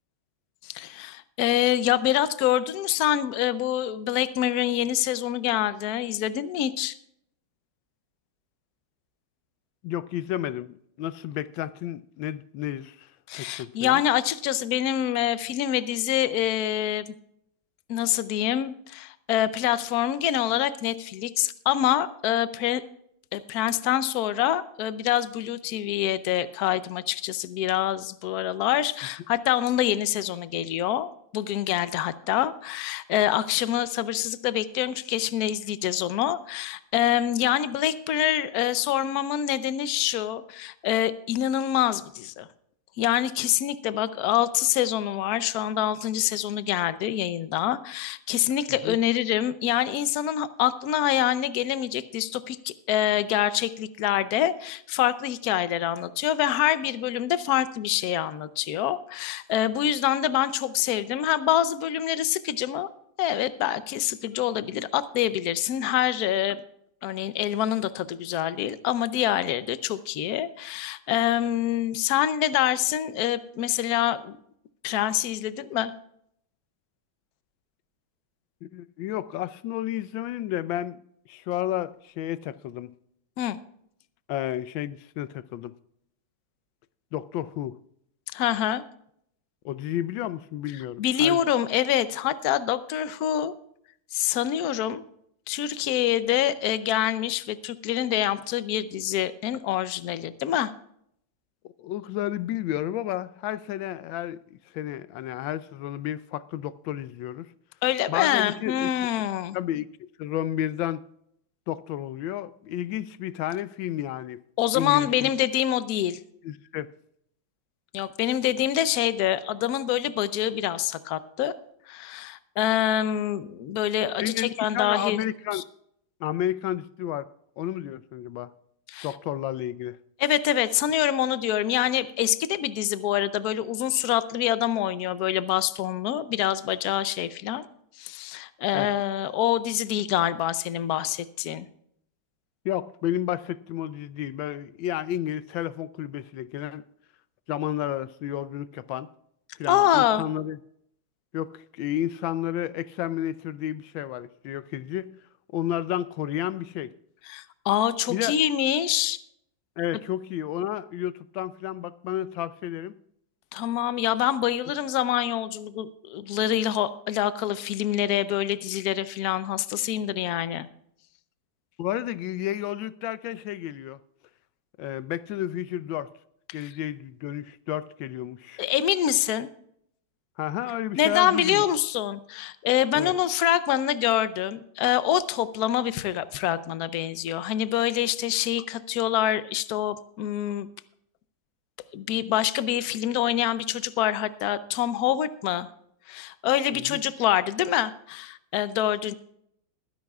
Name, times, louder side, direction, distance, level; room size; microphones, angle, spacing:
voice 1, 0.6-7.0 13.3-17.0 17.9-22.8 23.3-42.5 43.0-62.9 63.2-66.6 67.0-74.4 74.8-75.9 83.4-83.6 88.3-88.8 91.0-93.5 94.1-95.0 95.5-100.7 107.8-109.6 114.6-116.2 117.9-121.5 121.9-125.2 125.5-125.6 128.9-129.1 130.2-137.6 138.0-141.7 149.7-150.2 157.3-159.2 163.5-170.7 176.6-176.7 178.6-179.5 181.0-190.7 191.9-195.7 196.1-199.1, left 12 dB, 65° left, 1.0 m, -25 dB
voice 2, 9.8-13.1 13.4-14.0 48.7-49.0 78.6-81.0 81.3-82.9 84.3-85.8 87.1-87.8 89.6-91.4 101.8-107.5 108.1-109.1 109.5-111.0 111.7-114.4 114.7-115.3 116.4-116.9 124.2-125.6 126.2-127.3 127.6-128.5 129.0-130.0 138.7-138.9 142.6-146.8 147.5-149.1 149.6-150.6 151.3-155.1 155.5-156.9 158.1-158.4 159.8-163.0 171.8-174.0 174.8-176.1 176.5-178.6 180.4-181.6 182.9-183.1 196.7-197.0, left 12 dB, 80° left, 1.3 m, -31 dB
21.5 x 10.5 x 2.4 m
omnidirectional pair, 2.1 m